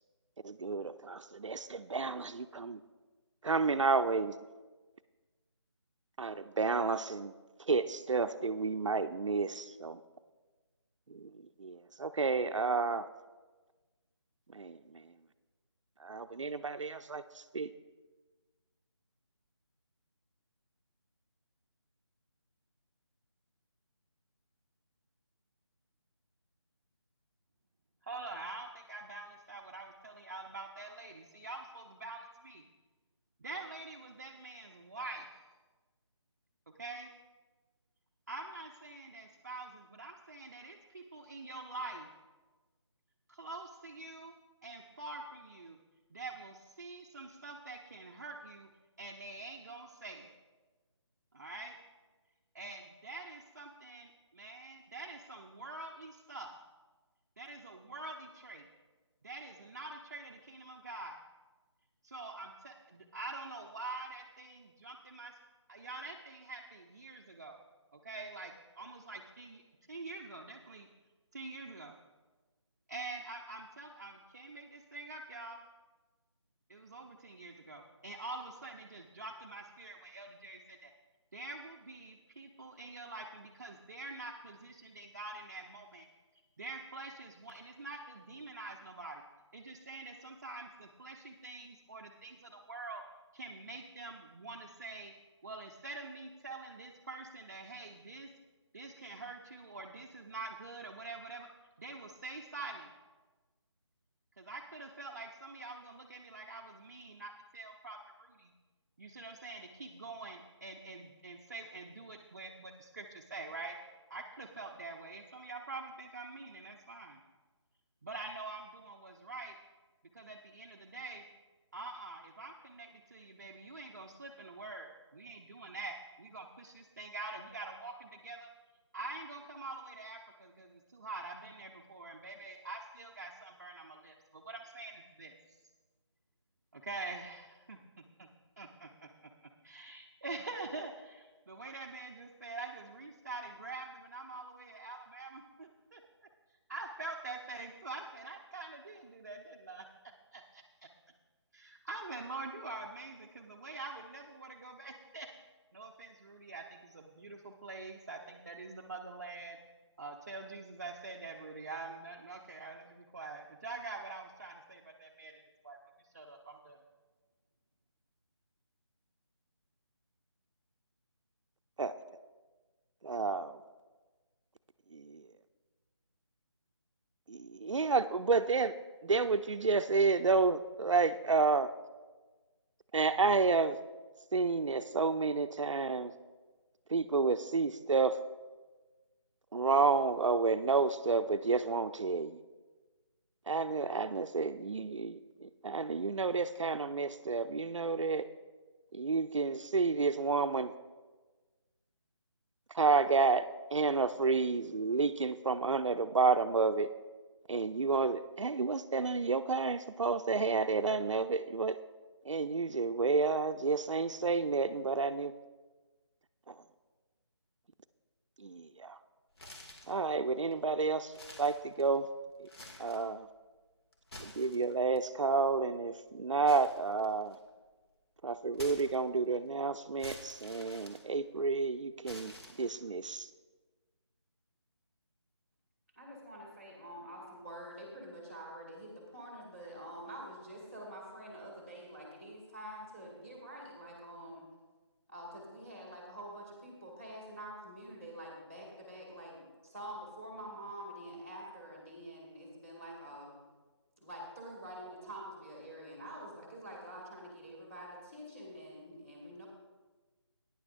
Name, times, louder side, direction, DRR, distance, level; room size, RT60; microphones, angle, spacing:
voice 1, 0.4-2.8 3.4-4.3 6.2-7.3 7.6-10.0 11.1-13.1 14.5-15.1 16.0-17.7 171.8-172.0 173.0-173.6 174.9-175.3 177.3-178.7 179.0-181.7 182.9-183.8 184.3-186.1 186.9-188.2 189.5-192.4 193.5-198.3 198.9-200.7 202.7-206.9 207.5-211.8 212.2-215.3 216.5-216.6 218.4-219.0 219.9-222.1 222.4-222.5 222.8-223.3 224.2-227.4 228.2-233.3, right 4 dB, 85° right, 9 dB, 0.5 m, -30 dB
voice 2, 28.0-32.6 33.4-35.3 36.7-37.1 38.3-42.1 43.3-45.8 46.1-48.7 49.0-50.4 51.3-51.8 52.5-56.6 57.4-58.7 59.2-61.2 62.0-65.3 65.7-67.6 67.9-69.6 69.9-70.9 71.3-72.0 72.9-75.6 76.7-80.9 81.3-86.1 86.6-89.2 89.5-93.0 93.3-95.1 95.4-98.3 98.7-101.5 101.8-102.9 104.4-108.5 109.0-113.8 114.1-117.2 118.0-119.6 120.1-121.3 121.7-128.5 128.9-135.3 136.7-137.8 138.2-138.3 138.6-139.3 139.6-146.0 146.7-149.9 150.3-150.9 151.5-155.3 155.7-159.6 160.0-165.8 166.1-166.8, right 3 dB, 35° right, 1 dB, 0.6 m, -45 dB
sound 1, 219.3-220.0 220.5-220.6 221.1-222.1 222.4-223.1 223.9-225.0 226.5-227.5 228.5-229.4 230.0-231.6 232.0-233.0, left 1 dB, 55° left, 1.9 m, -50 dB
voice 3, 235.9-244.5 245.1-253.3 254.0-259.5, right 1 dB, 5° left, -2 dB, 1.6 m, -47 dB
16.5 x 9.8 x 2.5 m, 1.3 s
figure-of-eight pair, 170°, 16 cm